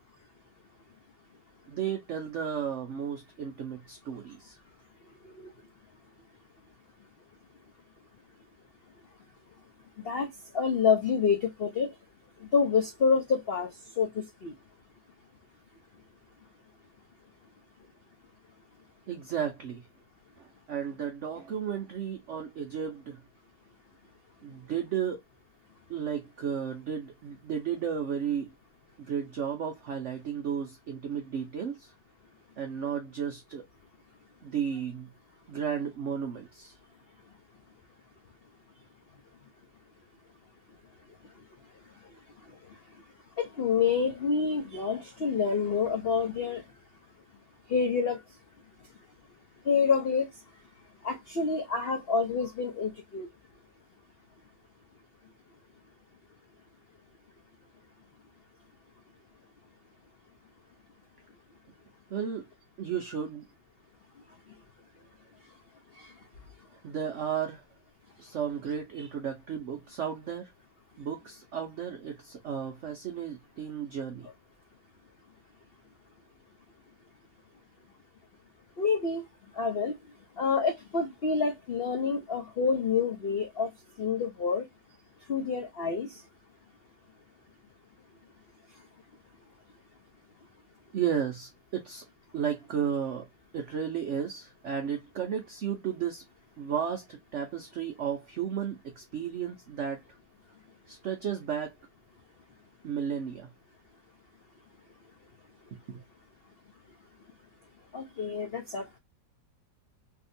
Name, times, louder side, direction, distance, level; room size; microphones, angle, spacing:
voice 1, 1.7-4.6 19.1-19.9 20.4-23.2 24.4-25.2 25.9-28.5 29.0-31.9 32.6-33.7 34.4-35.1 35.5-36.7 62.1-62.5 62.8-63.5 66.8-67.6 68.2-70.5 71.0-74.3 90.9-92.1 92.3-93.3 93.5-96.2 96.6-100.0 100.9-101.8 102.8-103.5 105.9-106.0, right 8 dB, 80° right, 0.6 m, -33 dB
voice 2, 10.5-11.9 12.5-13.7 14.0-14.5 43.4-46.6 47.7-48.2 49.7-50.3 51.0-53.3 78.8-79.2 79.6-79.9 80.4-83.7 84.0-84.6 85.3-86.1 107.9-108.8, left 5 dB, 80° left, 0.5 m, -27 dB
3.4 x 2.8 x 2.6 m
omnidirectional pair, 2.0 m